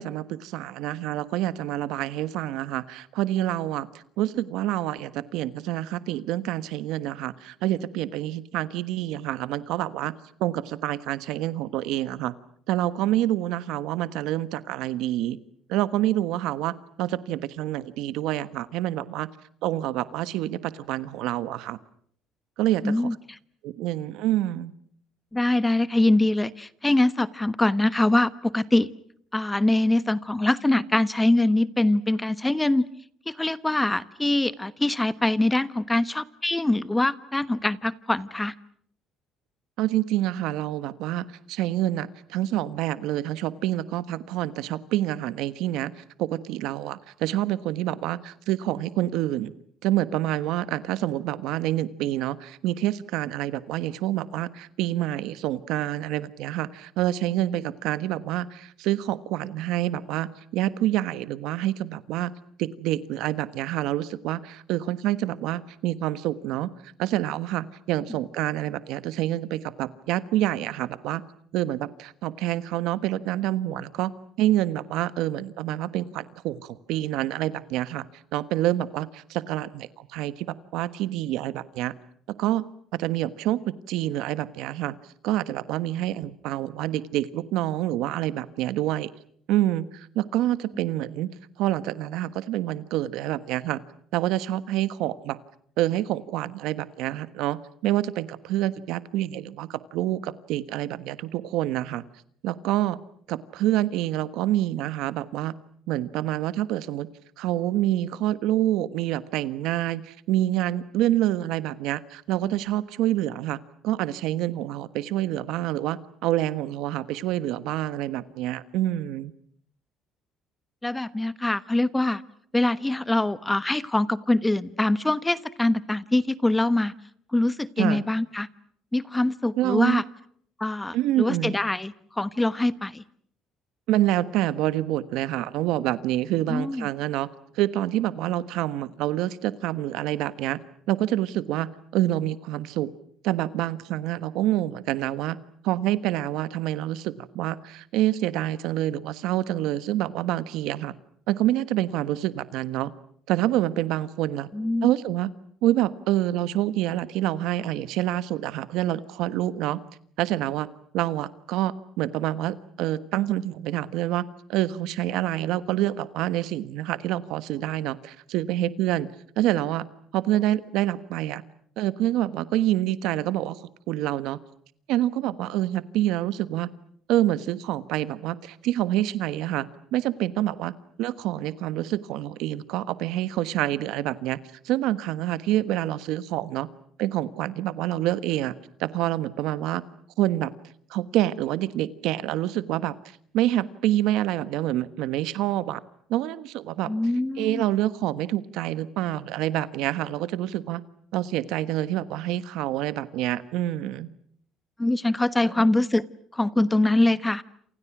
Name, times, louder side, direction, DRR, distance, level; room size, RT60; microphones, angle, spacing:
voice 1, 0.0-10.1 10.4-12.3 12.7-15.4 15.7-19.3 19.6-21.8 22.6-22.9 23.6-24.7 39.8-45.9 46.2-49.5 49.8-62.3 62.6-71.2 71.5-74.1 74.4-78.0 78.3-81.9 82.4-82.6 82.9-84.9 85.2-89.1 89.5-91.3 91.6-93.8 94.1-95.4 95.8-102.0 102.4-103.0 103.3-105.5 105.9-107.1 107.4-113.6 113.8-119.3 127.8-128.0 129.6-130.0 130.9-131.6 133.9-137.3 137.5-140.6 140.9-142.9 143.2-145.4 145.6-150.9 151.3-152.9 153.3-154.5 154.8-155.3 155.6-159.8 160.2-160.7 160.9-164.2 164.5-169.1 169.4-169.8 170.1-171.4 171.8-173.6 173.9-174.4 174.9-176.7 177.1-180.7 181.0-184.4 184.6-186.7 187.0-188.5 188.8-189.8 190.2-190.5 190.9-192.9 193.3-195.8 196.1-196.9 197.4-200.8 201.1-204.1, right 14 dB, 80° right, 14 dB, 1.3 m, -27 dB
voice 2, 22.8-23.1 25.3-28.9 29.3-32.9 33.3-38.5 120.8-122.2 122.5-126.9 127.3-128.5 128.9-130.0 130.6-133.0 136.5-136.9 154.5-154.9 196.9-197.6 204.8-206.0 206.3-207.4, left 2 dB, 10° left, 15 dB, 1.2 m, -23 dB
28.5 x 28.5 x 6.1 m, 0.64 s
cardioid pair, 100°, 0 cm